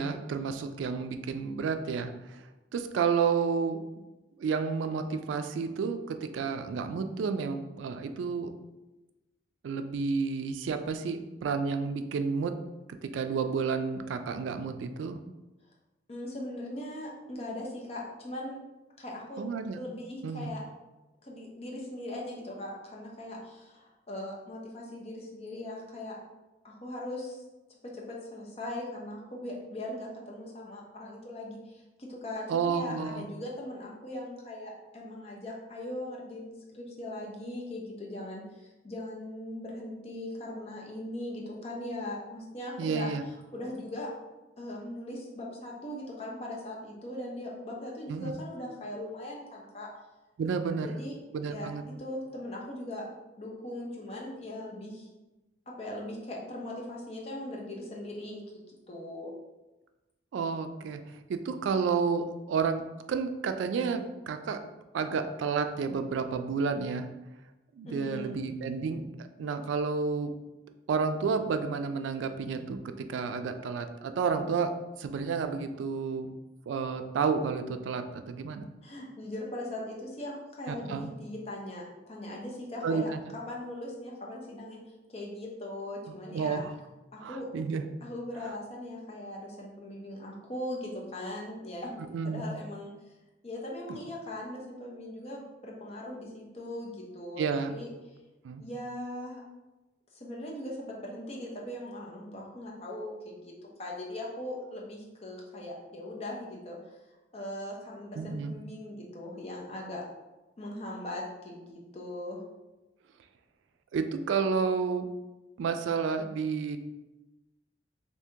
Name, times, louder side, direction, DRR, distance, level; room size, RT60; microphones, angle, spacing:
voice 1, 0.0-2.4 2.7-4.0 4.4-8.5 9.6-12.5 13.0-15.2 19.4-19.8 20.2-20.5 32.5-33.3 42.8-43.2 48.1-48.3 50.4-51.0 51.3-51.8 60.3-61.0 61.3-64.6 64.9-67.1 67.8-70.3 70.9-74.7 75.0-76.3 76.7-78.7 80.7-81.1 82.8-83.2 86.1-86.7 87.2-87.8 92.1-92.4 93.9-94.0 97.4-97.7 98.4-98.6 108.2-108.5 113.9-115.1 115.6-116.8, right 5 dB, 80° right, 8 dB, 0.3 m, -31 dB
voice 2, 16.1-18.6 19.0-19.4 19.7-20.6 21.2-26.2 26.6-27.4 27.8-43.1 43.5-44.1 44.6-49.9 50.8-51.2 51.4-51.7 52.0-53.0 53.4-55.1 55.7-59.3 67.8-68.4 78.8-84.8 85.1-86.6 87.1-87.5 88.0-92.0 92.2-92.9 93.4-97.4 97.7-97.9 98.6-99.4 100.1-103.5 103.8-107.0 107.3-110.1 110.6-112.4, left 1 dB, 35° left, -2 dB, 0.7 m, -40 dB
2.7 x 2.7 x 3.5 m, 1.1 s
head